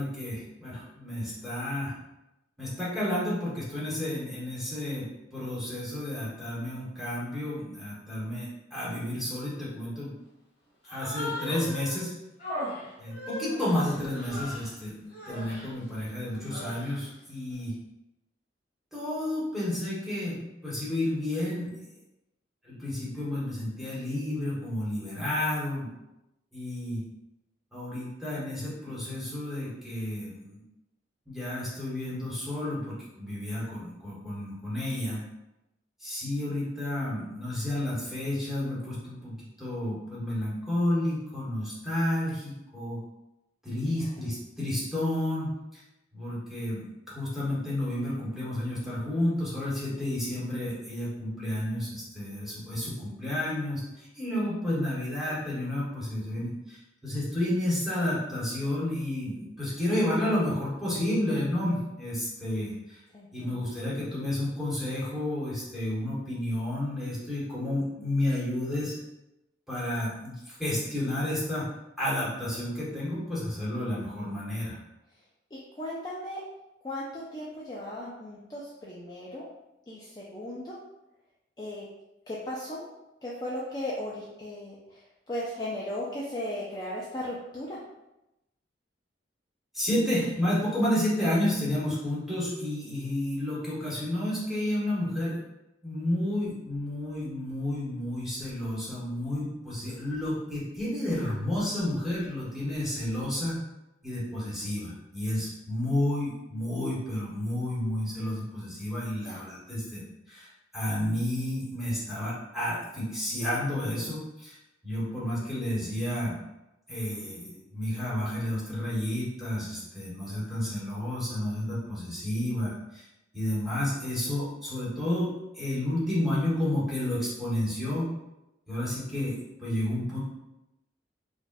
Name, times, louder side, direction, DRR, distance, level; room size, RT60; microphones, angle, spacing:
voice 1, 0.0-1.9 2.6-10.1 10.9-12.1 13.0-17.7 18.9-21.7 22.6-25.9 26.5-27.0 27.7-30.6 31.3-35.2 36.0-43.0 43.6-45.5 46.1-63.0 63.3-68.9 69.7-71.7 72.0-74.8 89.7-95.4 95.8-103.6 104.0-114.6 114.8-116.4 116.9-123.0 123.3-125.3 125.5-128.1 128.7-130.2, left 1 dB, ahead, -8 dB, 1.4 m, -31 dB
Human voice, 10.8-12.0 12.4-14.7 15.1-15.7 16.3-17.1, left 1 dB, 60° left, 1.4 m, -38 dB
voice 2, 63.1-63.6 75.5-76.4 76.8-79.4 79.9-80.8 81.6-81.9 82.3-82.9 83.2-85.0 85.3-87.8 109.2-109.4, left 1 dB, 25° left, -6 dB, 0.5 m, -36 dB
5.0 x 2.4 x 2.6 m, 0.92 s
head